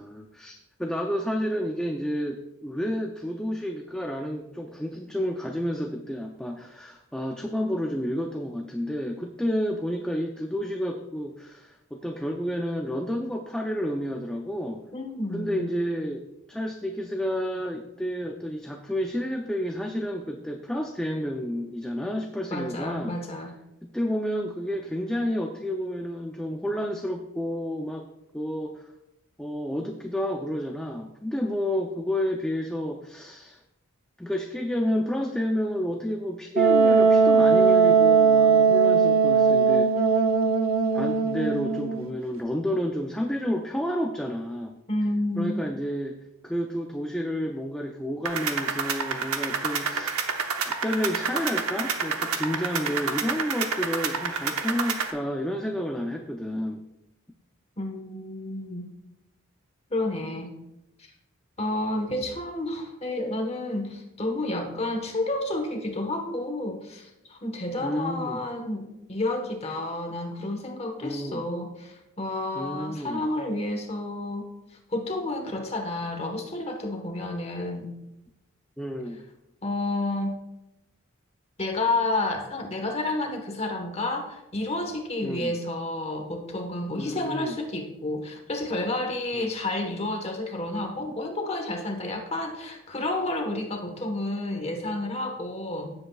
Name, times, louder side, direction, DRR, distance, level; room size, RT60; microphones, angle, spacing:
voice 1, 0.0-14.8 15.3-23.2 23.8-28.0 28.3-28.9 29.4-33.6 34.2-40.0 40.9-44.7 45.4-46.1 46.4-50.3 50.7-56.8 67.8-68.4 71.0-71.5 72.6-73.3 78.8-79.2 85.2-85.6 86.9-87.6 89.4-89.5, equal, 5° left, 2 dB, 0.5 m, -30 dB
voice 2, 14.9-15.5 22.5-23.5 44.9-45.6 57.8-58.9 59.9-60.5 61.0-61.1 61.6-74.5 74.9-78.0 79.6-80.4 81.6-95.9, left 2 dB, 30° left, 4 dB, 1.2 m, -30 dB
Wind instrument woodwind instrument, 36.6-42.1, right 5 dB, 65° right, 0.8 m, -19 dB
sound 1, 48.3-55.1, right 5 dB, 90° right, 1.0 m, -29 dB
16.0 x 7.9 x 2.3 m, 0.91 s
head